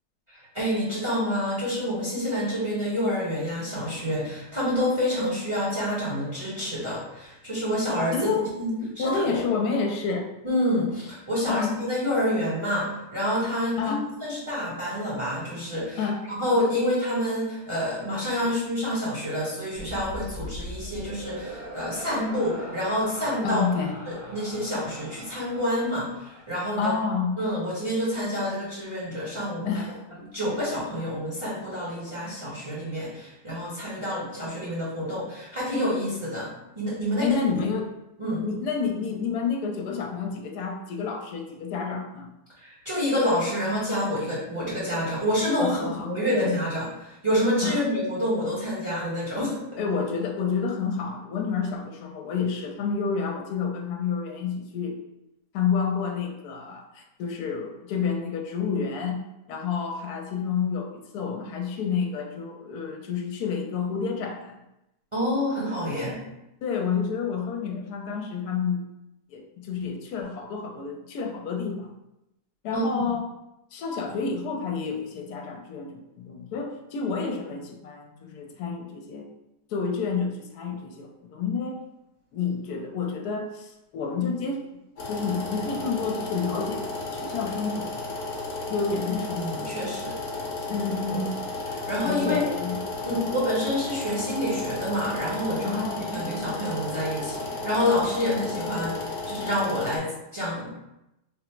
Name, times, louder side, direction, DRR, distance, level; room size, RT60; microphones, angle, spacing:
voice 1, 0.3-8.3 8.5-8.7 9.0-9.4 10.4-16.1 16.3-23.6 24.1-26.9 27.4-29.7 30.3-37.4 38.2-38.4 42.6-49.6 65.1-66.2 72.7-73.1 89.3-90.2 91.1-91.2 91.9-92.4 93.0-100.7, equal, 25° right, -7 dB, 0.8 m, -28 dB
voice 2, 8.1-8.5 9.0-10.3 11.5-11.8 13.8-14.1 16.0-16.3 23.4-24.0 26.8-27.3 29.6-30.1 37.2-37.9 38.4-42.3 45.6-46.6 47.6-47.8 49.8-55.0 55.5-59.2 59.5-64.6 66.6-68.8 69.3-71.9 72.6-73.3 73.7-79.3 79.7-81.8 82.3-84.7 85.0-88.0 88.7-89.6 90.7-91.3 92.0-92.8 95.6-96.1, left 5 dB, 80° left, 3 dB, 1.1 m, -29 dB
sound 1, 19.8-27.1, equal, 85° right, 1.8 m, -41 dB
sound 2, 85.0-100.0, left 3 dB, 50° left, 1.0 m, -33 dB
3.6 x 2.0 x 4.3 m, 0.89 s
omnidirectional pair, 1.7 m